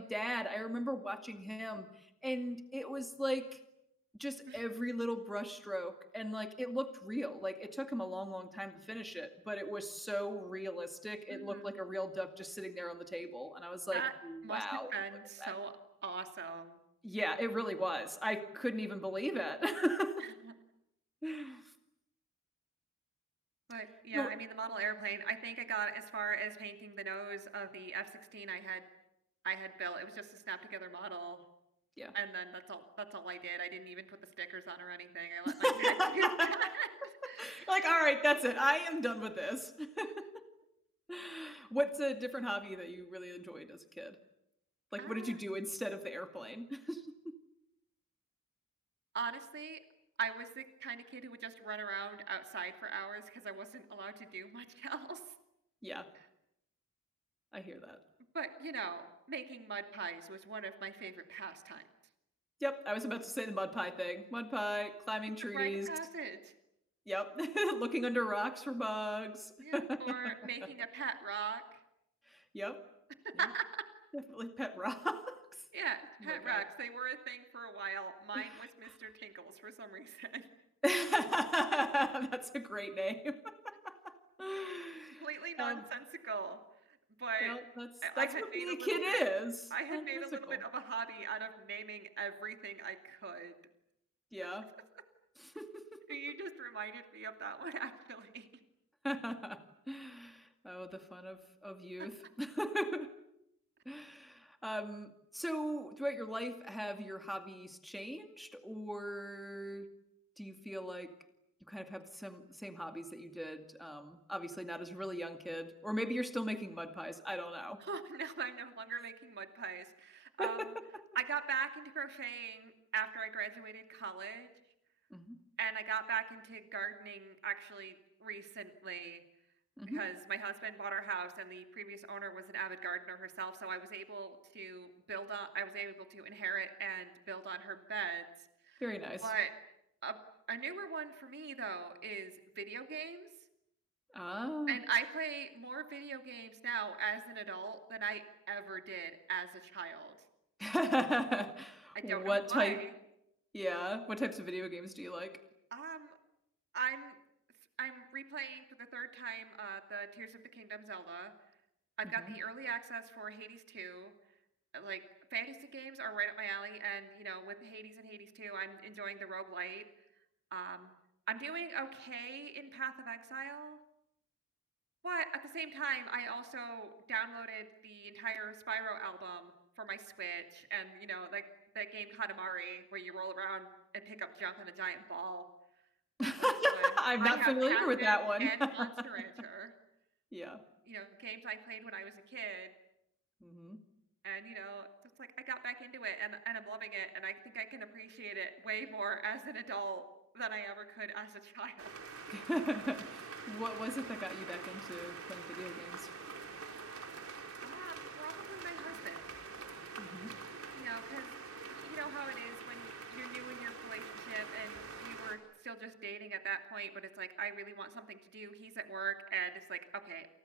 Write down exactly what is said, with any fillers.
dad, I remember watching him, and it was, like, just every little brush stroke, and, like, it looked real, like, it took him a long, long time to finish it, but it was so realistic, it looked like Mhm. a real duck just sitting there on the table, and I was like, That must have "Wow, look been at that." so awesome. Yeah, it really was. I couldn't even believe it. But, yeah, I No mean, the model airplane, I think I got as far as painting the nose of the F sixteen I had I had built. It was just a snap together model, Yeah. and then that's all that's all I did. I didn't even put the stickers on or anything. I let my dad do that. Like, "Alright, that's it. I am done with this." What's a different hobby that you really enjoyed as a kid? Like, what did you do Um, instead of the airplane? honestly, I was the kind of kid who would just run around outside for hours because I wasn't allowed to do much else. Yeah, I hear that. But, you know, making mud pies was one of my favorite pastimes. Yep, I was about to say the mud pie thing. Mud pie, climbing It's a rite of trees. passage. Yep, looking under rocks for bugs. Yep, or making a pet rock. Yep, yep, definitely pet rocks. Yeah, Oh my pet god. rocks, they were a thing for a while. Mine was Mister Tinkles for some reason. That's a great name. Completely Um, nonsensical, but well, that's I I that's had what made a being a little bit kid is, I had made a little bit nonsensical. of a hobby out of naming everything I could. Yeah. You just reminded me of that one, actually. Oh, the fun of of youth. Um, so throughout your life, have your hobbies changed, or do you feel like you kind of have some same hobbies that you did? Um, obviously not as a really young kid, or maybe you're still making mud pies. I don't know. No, I'm no longer making mud pies. Um, I got back into crocheting after I graduated college, Mhm. and I got back into gardening actually recently Mhm. because my husband bought our house and the previous owner was an avid gardener herself. So I was able to build on, I was able to inherit and build on her beds. Very nice. But a, a newer one for me though is video games. And Ah. I play more video games now as an adult than I ever did as a child. I don't know What type why. yeah, what types of video games do you like? Um, I'm I'm replaying for the third time uh, the Tears of the Kingdom Zelda. I've got the Mhm. early access for Hades two. Uh, Like fantasy games are right up my alley, and you know, with Hades and Hades two, I'm enjoying the roguelite. Um, I'm doing okay in Path of Exile, but at the same time, I also downloaded the entire Spyro album for my Switch, and you know, like that game Katamari, where you roll around and pick up junk on a giant ball. Was good. I'm I not have familiar with Captain that one. and Monster Rancher, Yeah. you know, games I played when I was a kid, Mhm. and, you know, it's like I got back into it and and I'm loving it, and I think I can appreciate it way more as an adult than I ever could as a child. What was it that got you back into playing video games? Uh, probably my husband. Mhm. You know, because you know how it is when you're new in your relationship and you were still just dating at that point, but it's like, I really want something to do. He's at work, and it's like, okay,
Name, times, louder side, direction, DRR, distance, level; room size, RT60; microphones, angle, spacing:
voice 1, 0.0-1.9 2.2-3.6 4.2-14.9 15.4-15.5 17.0-20.3 21.2-21.6 24.1-24.3 32.0-32.1 35.5-36.7 37.4-40.3 41.1-44.2 44.9-47.3 55.8-56.1 57.5-58.0 62.6-65.9 67.1-70.2 72.3-72.8 74.1-75.4 76.3-76.6 78.3-78.6 80.8-85.3 85.6-85.8 87.4-87.9 88.2-89.5 89.9-90.6 94.3-94.7 95.4-96.0 99.0-103.1 103.9-109.9 110.4-111.1 111.7-117.8 120.4-120.7 125.1-125.4 129.8-130.0 138.8-139.2 144.1-144.8 150.6-152.8 153.5-155.4 186.2-189.1 190.3-190.6 193.4-193.8 202.3-206.1 210.0-210.3, equal, ahead, 5 dB, 2.3 m, -37 dB
voice 2, 11.3-11.8 13.9-14.1 14.4-15.7 16.0-16.8 23.7-28.8 29.4-31.4 32.1-36.9 37.2-37.7 45.0-45.3 49.1-49.8 50.2-55.2 56.1-56.3 58.3-61.8 65.5-66.4 69.6-71.6 73.4-73.6 75.7-80.5 85.2-86.6 87.2-87.5 88.0-89.2 89.7-93.5 94.7-94.8 96.1-98.5 117.8-120.6 121.1-124.5 125.6-129.2 129.9-138.3 138.7-138.8 139.2-139.5 140.0-140.2 140.5-143.3 144.7-150.2 151.9-152.9 155.7-156.1 156.7-157.1 157.8-161.3 162.0-164.1 164.7-165.0 165.3-169.8 170.5-170.9 171.3-173.8 175.0-175.3 175.5-181.4 181.7-183.7 184.1-185.4 186.2-186.3 186.7-186.9 187.2-189.7 190.9-192.7 194.2-194.9 195.2-200.0 200.3-201.9 207.6-209.2 210.7-211.4 211.7-220.3, right 6 dB, 50° right, 6 dB, 2.6 m, -40 dB
sound 1, 201.8-215.4, right 4 dB, 75° right, 4.7 m, -46 dB
29.0 x 29.0 x 6.9 m, 0.80 s
head